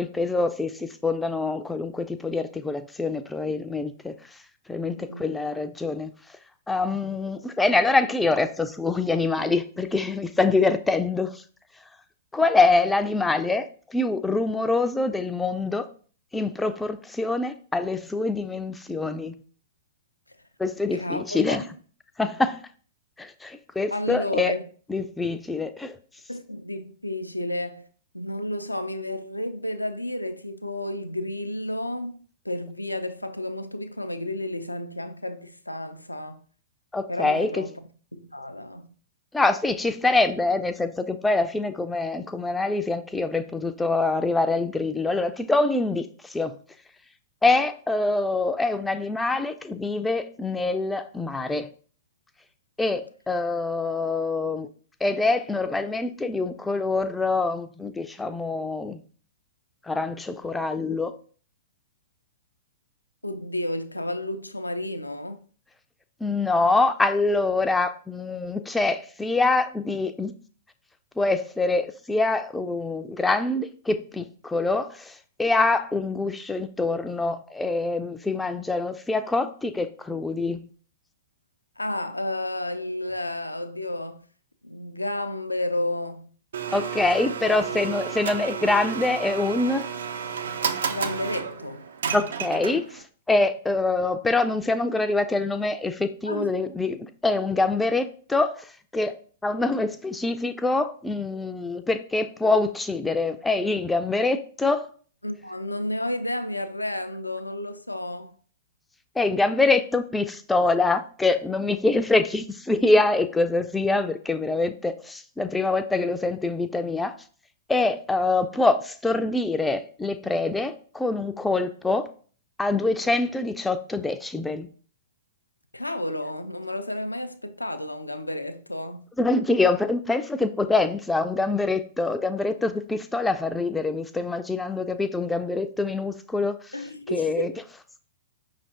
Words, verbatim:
il peso si, si sfondano qualunque tipo di articolazione, probabilmente. Probabilmente è quella la ragione. Ehm, bene, allora anche io resto sugli animali perché mi sta divertendo. Qual è l'animale più rumoroso del mondo in proporzione alle sue dimensioni? Questo è Cavolo. difficile. Questo Allora, è difficile. difficile. Non lo so, mi verrebbe da dire tipo il grillo, per via del fatto che è molto piccolo, ma i grilli li senti anche a distanza. Ok, Però mi sono un che po' complicata. no, sì, ci starebbe, eh, nel senso che poi alla fine come, come analisi anche io avrei potuto arrivare al grillo. Allora, ti do un indizio. È, eh, è un animale che vive nel mare e, eh, ed è normalmente di un color, eh, diciamo, arancio corallo. Oddio, il cavalluccio marino? No, allora mm, c'è sia di, può essere sia uh, grande che piccolo e ha un guscio intorno, ehm, si mangiano sia cotti che crudi. Ah, eh, il... oddio, gambero. Ok, però se, no- se non è grande è un... Lambretto. Ok, e, eh, però non siamo ancora arrivati al nome effettivo, Ah, del- di- è un gamberetto che ha un nome specifico, mm, perché può uccidere. È il gamberetto, no, non ne ho idea, mi arrendo, non lo so. è il gamberetto pistola, che non mi chiede chi sia e cosa sia, perché è veramente la prima volta che lo sento in vita mia. E eh, può stordire le prede con un colpo a duecentodiciotto decibel. Cavolo, non me lo sarei mai aspettato da un gamberetto. Anch'io pe- penso che potenza, un gamberetto, gamberetto su pistola fa ridere, mi sto immaginando, capito, un gamberetto minuscolo che, Sì.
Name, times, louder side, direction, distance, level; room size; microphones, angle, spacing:
voice 1, 0.0-4.1 4.7-6.1 6.7-11.3 12.3-15.9 16.3-19.3 20.6-21.6 22.2-22.6 23.2-24.5 24.9-26.0 36.9-37.6 39.3-46.5 47.4-51.7 52.8-54.7 55.0-59.0 59.9-61.1 66.2-70.3 71.2-80.7 86.7-89.8 92.1-98.7 98.9-99.1 99.4-104.9 109.2-117.1 117.7-122.1 122.6-124.7 129.2-136.6 137.1-137.5, left 3 dB, 10° left, 0.3 m, -25 dB
voice 2, 4.9-5.3 20.9-21.7 23.9-24.6 26.3-27.9 28.1-36.4 37.1-38.9 63.2-65.4 81.8-84.3 84.6-86.3 87.4-87.8 90.9-91.9 96.3-96.5 105.2-108.3 125.7-129.1 136.7-137.6, left 1 dB, 85° left, 0.4 m, -31 dB
Domestic sounds home sounds, 86.5-93.0, right 7 dB, 65° right, 0.4 m, -32 dB
5.4 x 3.2 x 2.7 m
figure-of-eight pair, 105°, 0 cm